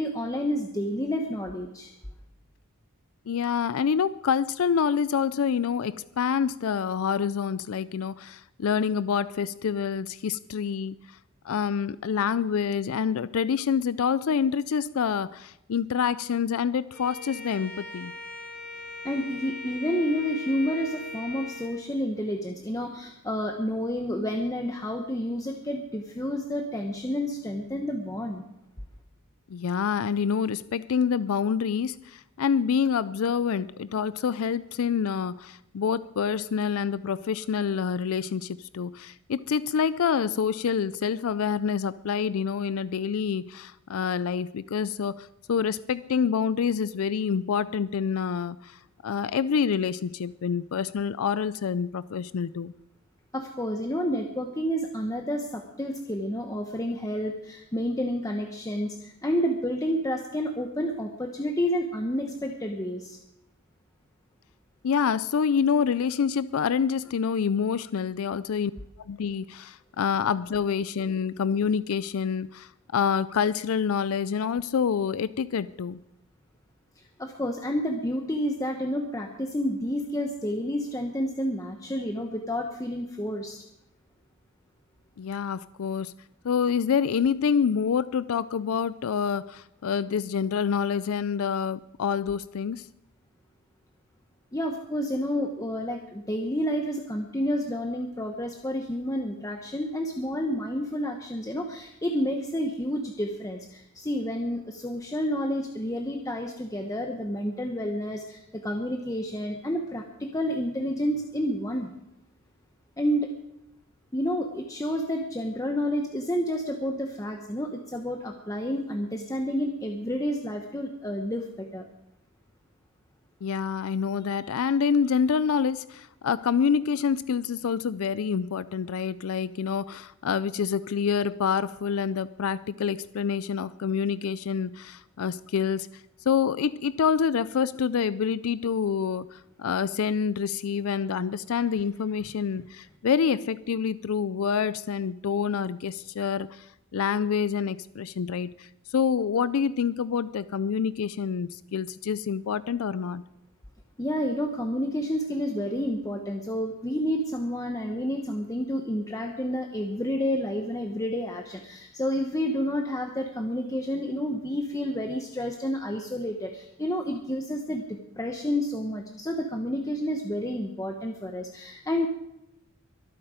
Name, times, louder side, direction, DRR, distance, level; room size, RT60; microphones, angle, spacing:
voice 1, 0.0-1.9 19.0-28.4 53.3-63.2 77.0-83.6 94.5-111.9 113.0-113.3 114.1-121.9 154.0-172.1, equal, 15° left, 3 dB, 1.0 m, -30 dB
voice 2, 3.3-11.0 11.4-18.1 29.5-52.7 64.8-68.7 69.1-76.0 85.2-86.1 86.4-92.8 123.4-135.9 136.3-146.7 146.9-153.2, left 7 dB, 75° left, 17 dB, 0.4 m, -27 dB
Bowed string instrument, 16.9-21.8, left 3 dB, 40° left, 5.8 m, -40 dB
23.0 x 8.8 x 5.0 m, 0.86 s
head